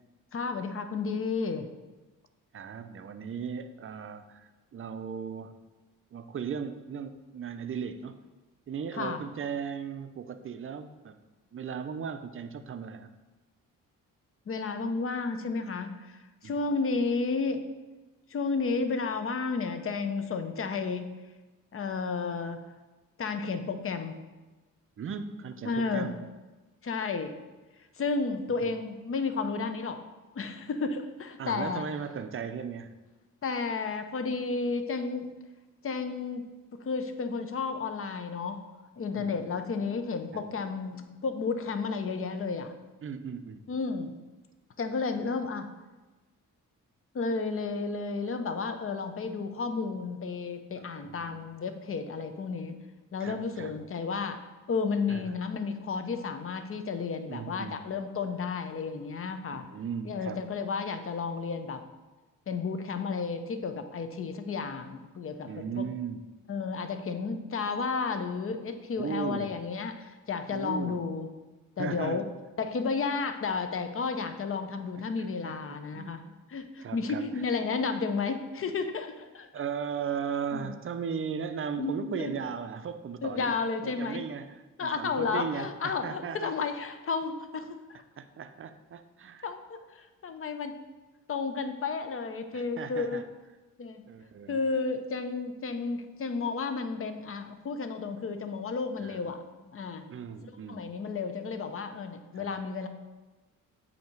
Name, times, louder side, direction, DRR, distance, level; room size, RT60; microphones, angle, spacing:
voice 1, 0.3-1.7 8.9-9.2 14.5-17.7 18.3-21.1 21.7-22.6 23.2-24.1 25.6-26.1 26.8-27.4 28.0-30.0 30.3-31.8 33.4-35.3 35.8-36.5 36.8-38.6 39.0-42.7 43.7-44.1 44.8-45.7 47.1-52.8 53.1-54.4 54.7-59.6 60.1-61.8 62.5-65.9 66.5-71.3 71.8-72.2 72.6-76.2 76.5-79.5 80.5-80.7 81.8-82.4 83.2-84.2 84.8-87.8 89.4-90.8 91.3-93.2 93.8-94.0 94.5-100.1 100.7-102.9, left 4 dB, 40° left, 8 dB, 0.6 m, -32 dB
voice 2, 2.5-5.5 6.1-8.2 8.7-11.2 11.5-13.1 16.4-16.6 25.0-26.2 31.4-33.0 39.2-39.3 40.3-40.4 43.0-43.6 51.0-51.4 53.2-53.8 55.1-55.3 57.3-57.9 59.5-60.4 65.5-66.2 69.0-69.5 70.5-71.0 71.8-72.2 75.2-75.6 75.9-76.1 76.8-77.3 79.5-83.6 83.8-86.5 88.2-89.5 92.5-93.2 94.1-94.6 99.0-99.2 100.1-100.9 102.4-102.5, right 7 dB, 40° right, 9 dB, 0.5 m, -37 dB
8.0 x 2.9 x 4.5 m, 1.2 s
cardioid pair, 75°, 34 cm